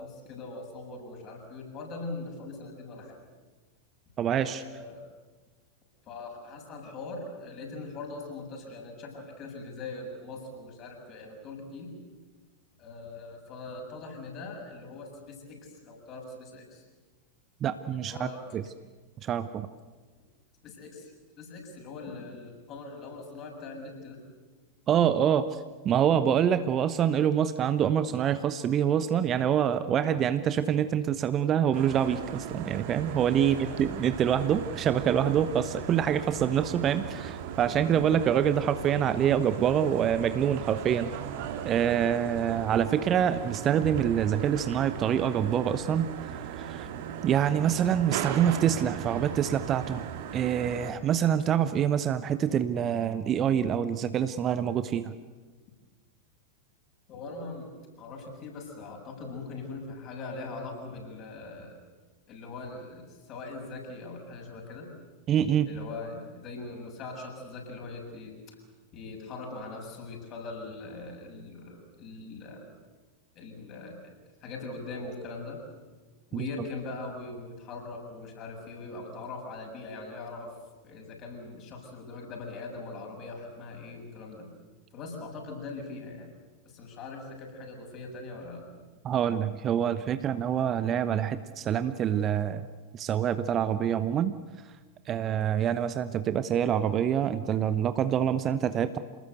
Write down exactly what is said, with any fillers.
بس كده واصور ومش عارف ايه، الحوار ده من حوالي سنتين ولا حاجه. طب عاش. فبحثت عن الحوار، لقيت ان الحوار ده اصلا منتشر، يعني اتشاف قبل كده في الجزائر وفي مصر ومش عارف يعني في دول كتير. آه، فاتضح ان ده اللي هو سبيس اكس، لو تعرف سبيس اكس. لا اللي مش عارف هو كويس. مش عارف بقى. سبيس اكس سبيس اكس اللي هو ال- القمر القمر الصناعي بتاع النت ده. اه اه، ما هو بقول لك هو اصلا ايلون ماسك عنده قمر صناعي خاص بيه هو اصلا، يعني هو واحد، يعني انت شايف النت اللي انت بتستخدمه ده هو ملوش دعوه بيك اصلا، يعني فاهم، هو ليه نت نت لوحده، شبكه لوحده خاصه، كل حاجه خاصه بنفسه، فاهم. فعشان كده بقول لك الراجل ده حرفيا عقليه جباره ومجنون حرفيا. آه على فكره بيستخدم الذكاء الاصطناعي بطريقه جباره اصلا. يعني مثلا بيستخدمها في تسلا، في عربيات تسلا بتاعته. إيه مثلا تعرف ايه مثلا حته الاي اي او الذكاء الاصطناعي اللي موجود فيها؟ هو انا ما اعرفش كتير، بس اعتقد ممكن يكون في حاجه ليها علاقه بال اللي هو السواق الذكي او الحاجه شبه كده. اللي امم هو زي مساعد شخص ذكي، اللي هو يت- يت- يتحرك مع نفسه، يتفادى ال ال ال ال الحاجات اللي قدامه والكلام ده، بالظبط. ويركن بقى وي- ويتحرك ومش عارف ايه، ويبقى متعرف على البيئة، يعني يعرف إذا كان الشخص اللي قدامك ده بني آدم ولا عربية وحجمها ايه والكلام ده. فبس فأعتقد ده اللي فيها يعني، بس مش عارف إذا كان في حاجة إضافية تانية ولا لأ. هقول لك، هو الفكره ان هو لعب على حته سلامه ال- السواق بتاع العربيه عموما. آه يعني مثلا انت بتبقى سايق العربيه، انت لا لا قدر الله مثلا انت تعبت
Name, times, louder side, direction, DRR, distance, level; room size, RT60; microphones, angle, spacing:
voice 1, 0.0-3.2 4.6-5.1 6.1-11.9 12.8-16.8 17.9-18.4 20.6-21.1 21.4-24.2 33.4-34.0 57.1-57.7 58.0-61.8 62.3-64.9 65.7-68.4 68.9-72.7 73.3-74.1 74.4-75.6 76.3-80.5 80.8-84.5 84.9-86.3 86.6-88.7, left 3 dB, 35° left, 1 dB, 7.4 m, -41 dB
voice 2, 4.2-4.6 17.6-18.6 19.2-19.7 24.9-25.6 25.8-41.1 41.6-46.9 47.2-50.1 50.3-55.1 65.3-65.7 76.3-76.5 89.0-92.7 92.9-94.3 95.1-99.0, right 9 dB, 30° right, 12 dB, 0.9 m, -26 dB
sound 1, 31.7-50.9, right 9 dB, 50° right, 2.1 m, -37 dB
28.0 x 20.0 x 8.2 m, 1.4 s
figure-of-eight pair, 90°, 0 cm